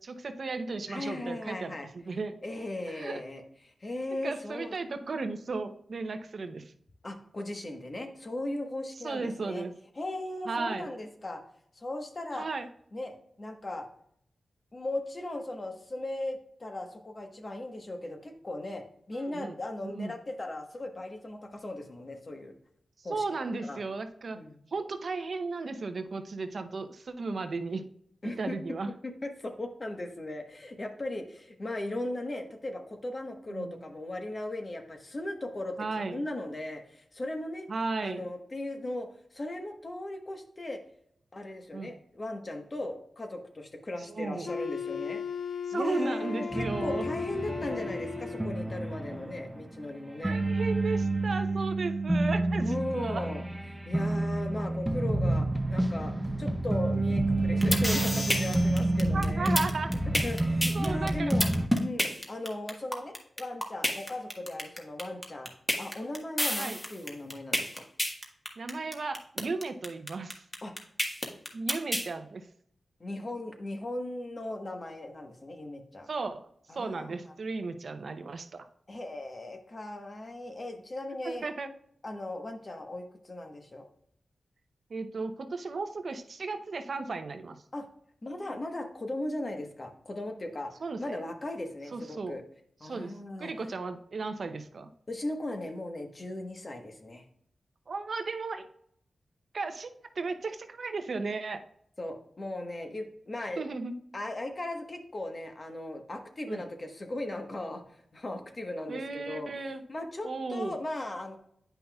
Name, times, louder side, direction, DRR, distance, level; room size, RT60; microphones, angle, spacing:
voice 1, 0.0-2.4 2.9-3.2 4.2-6.7 9.0-9.7 10.5-10.9 12.3-12.7 19.3-19.5 19.8-20.1 23.1-24.4 24.7-27.9 28.2-28.9 33.5-33.8 35.8-36.3 37.7-38.3 41.7-41.9 44.1-44.5 45.7-47.0 50.2-53.3 59.1-59.9 60.7-61.3 66.5-66.8 68.6-70.4 71.5-72.5 76.1-76.4 76.7-78.7 81.2-81.7 84.9-87.6 90.8-91.2 91.9-92.4 92.8-93.1 93.4-94.9 97.9-98.6 99.5-101.6 103.6-104.0 106.5-106.6 108.9-109.8 110.2-110.8, right 3 dB, 65° right, 9 dB, 0.6 m, -35 dB
voice 2, 0.9-1.9 2.4-4.8 7.0-9.6 10.0-11.4 11.7-12.5 12.9-13.9 14.7-22.5 23.0-23.2 23.6-23.8 24.3-24.6 28.2-28.6 29.0-37.7 38.0-40.8 41.3-45.2 45.7-50.4 52.5-53.4 53.8-59.5 60.1-61.5 61.8-65.5 65.8-67.9 70.6-70.7 73.0-76.1 76.7-77.3 78.9-81.5 82.0-83.9 87.7-87.9 88.2-90.7 91.0-92.4 92.8-93.5 95.1-97.2 102.0-103.7 104.1-107.8 108.1-109.5 109.9-111.4, left 1 dB, 45° left, 5 dB, 1.2 m, -37 dB
Wind instrument woodwind instrument, 44.5-48.6, left 6 dB, 80° left, 0.3 m, -36 dB
sound 1, 46.5-49.9 50.1-61.7, right 2 dB, 15° right, 0.7 m, -29 dB
sound 2, 57.4-72.1, equal, 15° left, 1.4 m, -29 dB
9.1 x 5.5 x 2.3 m, 0.68 s
cardioid pair, 55°, 0 cm